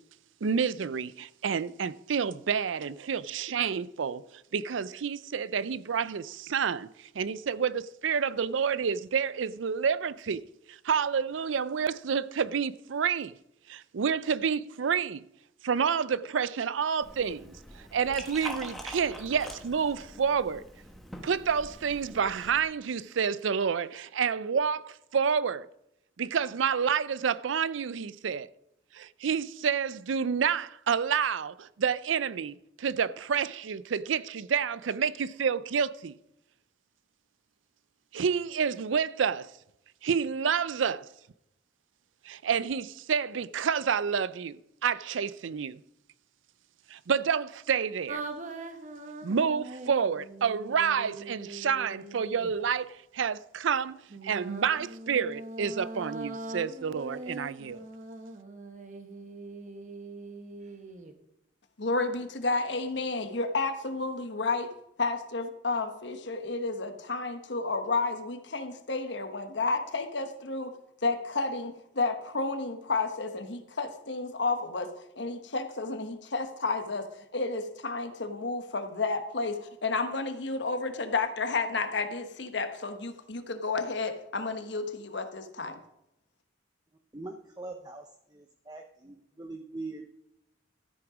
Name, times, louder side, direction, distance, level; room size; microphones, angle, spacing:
voice 1, 0.4-10.4 10.7-13.3 13.7-15.2 15.6-20.6 21.2-25.7 26.2-28.5 28.9-36.1 38.1-39.5 40.0-41.0 42.2-45.8 46.9-48.2 49.2-57.8, right 6 dB, 90° right, 0.5 m, -29 dB
Liquid, 17.0-22.6, equal, ahead, 1.2 m, -44 dB
sound 1, 48.1-52.6 54.1-61.1, right 2 dB, 40° right, 1.1 m, -42 dB
voice 2, 61.8-64.7 65.0-70.7 71.0-77.1 77.3-85.8, left 3 dB, 70° left, 1.2 m, -31 dB
voice 3, 87.1-90.1, right 2 dB, 20° right, 0.7 m, -42 dB
13.0 x 7.8 x 5.0 m
head